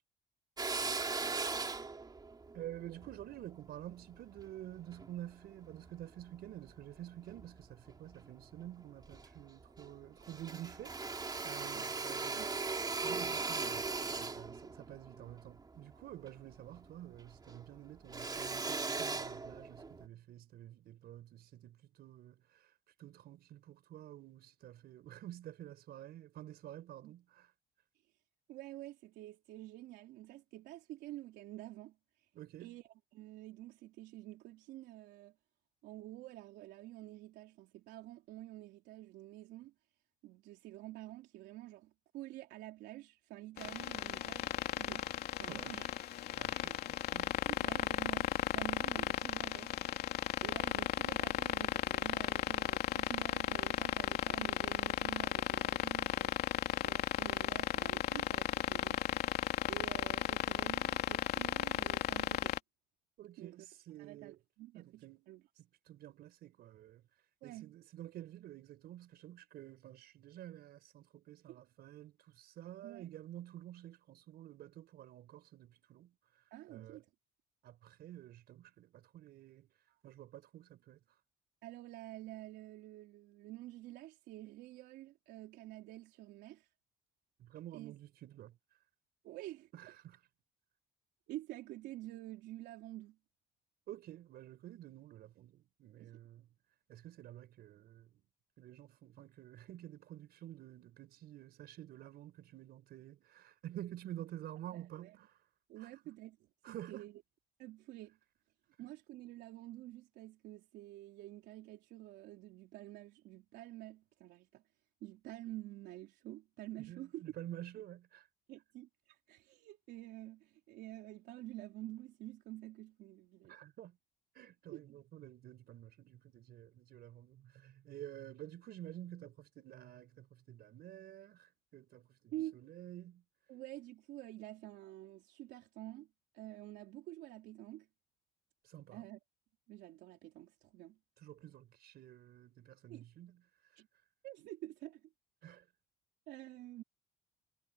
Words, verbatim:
Euh, bah, du coup, aujourd'hui, je voudrais qu'on parle un petit peu de, de ce qu'on a fait, enfin, de ce que tu as fait ce week-end et de ce que j'ai fait ce week-end, parce que ça fait quoi? Ça fait une semaine qu'on n'a pas pu trop, trop débriefer. Euh, ça, ça passe vite en même temps. Du coup, euh, bah, je voulais savoir, toi, euh, si tu avais bien aimé ton voyage, ce que tu avais fait, si tu avais vu des potes, si c'était plutôt, euh, plutôt tranquille pour toi, ou si tu as fait, ou si tu fait la soirée, enfin des soirées, pardon. Ouais, ouais, c'était c'était génial. Donc ça, c'était pas ce week-end, le week-end d'avant. Ok, Et, euh, et donc, c'était chez une copine. Euh, en gros, elle a, elle a eu en héritage, enfin, ses parents ont eu en héritage une maison de ses grands-parents qui est vraiment, genre, collée à la plage. Enfin, littéralement, il y a une plage de oh la vache. du coup, c'était génial. La maison, elle est gigantesque. Et là, ils ont tout réparé. Donc, ils ont mis la maison euh, toute neuve. Euh, Je crois que t'avais pas les maisons avec la douche, euh, la fourmilière, enfin, avec tout, bref, c'était génial. Et, euh, et c'est vraiment juste au pied de Saint-Tropez. Ok, Donc, euh, tu t'arrêtes à c'est... Paris et Ah, donc après, t'es tu prends le t'es bus. plutôt bien placé, quoi. euh. Et Ouais. c'est c'est dans quelle ville euh, exactement? Parce que je t'avoue que je, que- enfin, je suis déjà allé à Saint-Tropez, Saint-Raphaël, tout ça. Ouais. Également Toulon, je sais que je prends souvent le bateau pour aller en Corse depuis Toulon. Ah, ok. Euh, trop- Après, euh, je t'avoue que je connais pas trop les... Enfin, je vois pas trop où ça peut être. Alors, la, la- le, le- le- le nom du village, c'est Réole euh, Canadelle-sur-Mer. Vraiment un nom Et du sud, quoi. ouais. Et c'est à côté de, du Lavandou. Ok, bah je connais de nom le Lavandou. Mais Ok. euh, est-ce que c'est là-bas que, que les gens font... Enfin, que, qu'il y a des productions de, de petits euh, sachets de lavande que tu mets dans tes... que tu mets dans tes armoires ou pas? Ouais, ouais, peut-être. Ce serait. Ça pourrait. Moi, je connais le Lavandou juste parce que c'est. Il y a une caricature euh, de- du palmal. Du palmal. Putain, j'arrive pas. Du palmal Palmacho. Du, du palmacho, ouais. Si. Et, euh, et euh, il parle du Lavandou et c'est juste comme ça que je connais le village. J'aurais bientôt la vidéo du palmacho, du coup, dédié, dédié au lavandou. Et euh, bah, du coup, j'imagine que tu as profité de la, que t'as profité de la mer, que tu as profité du Oui. soleil. Ouais, du coup, euh, il a fait un super temps. Euh, on a beaucoup joué à la pétanque. Sympa. Euh, J'adore la pétanque, c'est trop bien. Toujours plus dans le cliché euh, des personnes du Oui, Sud. c'est ça. Euh,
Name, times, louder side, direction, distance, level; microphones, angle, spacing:
Drill, 0.6-5.1 5.7-6.8 7.3-8.2 8.6-8.7 9.0-10.0 10.2-16.9 17.2-20.0, right 4 dB, 25° right, 3.7 m, -39 dB
voice 1, 2.5-12.5 13.0-22.7 23.0-27.5 32.3-32.8 45.4-45.9 46.3-47.4 63.2-64.4 64.7-65.3 65.6-67.1 67.4-76.2 76.7-77.0 77.6-79.7 80.0-81.0 87.4-88.6 89.7-90.2 93.9-96.5 96.9-98.2 98.6-105.4 105.8-105.9 106.6-107.2 116.8-118.3 123.5-124.0 124.3-133.2 138.6-139.1 141.2-143.4 145.4-145.7, right 13 dB, 70° right, 5.5 m, -50 dB
voice 2, 12.3-12.7 27.0-27.1 28.5-32.3 32.6-35.4 35.8-39.7 40.2-45.1 45.4-45.9 46.6-46.8 47.4-49.8 50.4-56.4 56.8-59.0 59.7-62.5 63.4-63.6 64.0-65.4 67.4-67.7 71.5-71.6 72.8-73.1 76.5-77.1 81.6-86.7 87.7-87.9 89.2-89.7 91.3-93.2 96.0-96.1 104.7-105.2 105.7-106.4 106.7-107.1 107.6-108.2 108.8-114.6 115.0-117.3 118.5-123.6 124.7-125.0 132.3-132.6 133.5-136.1 136.3-137.9 138.9-139.2 139.7-141.0 142.9-143.0 143.8-143.9 144.2-145.1 146.3-146.8, right 16 dB, 85° right, 3.8 m, -49 dB
sound 1, 43.6-62.6, left 12 dB, 70° left, 2.9 m, -35 dB
cardioid pair, 110°, 17 cm